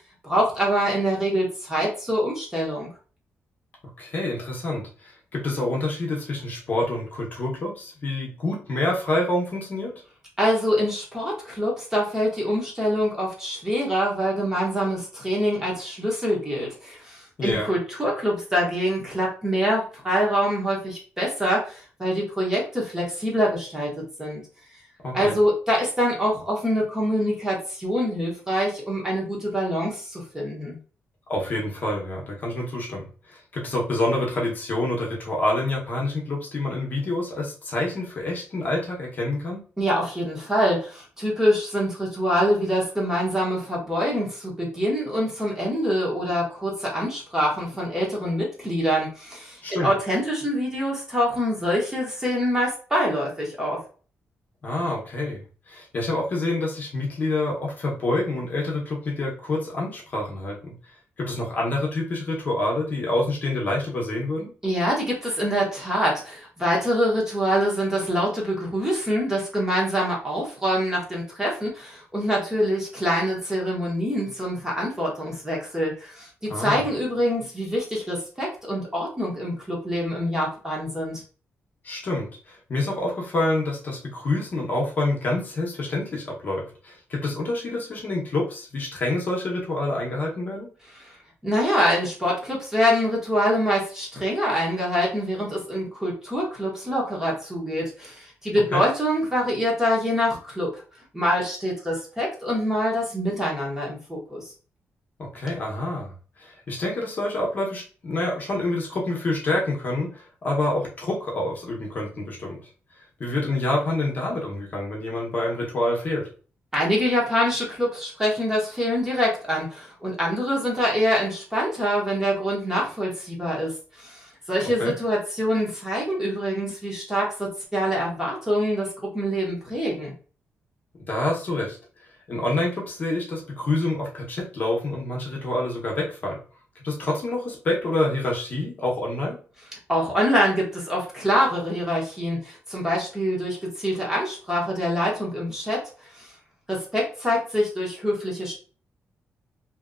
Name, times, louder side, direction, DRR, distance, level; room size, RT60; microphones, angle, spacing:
voice 1, 0.2-2.9 10.4-24.4 25.1-30.8 39.8-53.8 64.6-81.2 91.4-100.8 101.1-104.5 116.7-123.7 124.0-130.1 139.9-145.8 146.1-146.3 146.7-148.5, equal, 10° right, -3 dB, 1.0 m, -25 dB
voice 2, 4.0-10.0 17.4-17.7 25.0-25.4 31.3-39.6 49.6-49.9 54.6-64.5 76.5-76.9 81.8-90.7 98.7-98.9 105.2-112.6 113.2-116.3 124.8-124.9 131.1-131.8 132.3-136.4 136.8-139.4, left 2 dB, 40° left, -2 dB, 0.9 m, -27 dB
2.8 x 2.8 x 2.5 m, 0.39 s
wide cardioid pair, 160°, 5 cm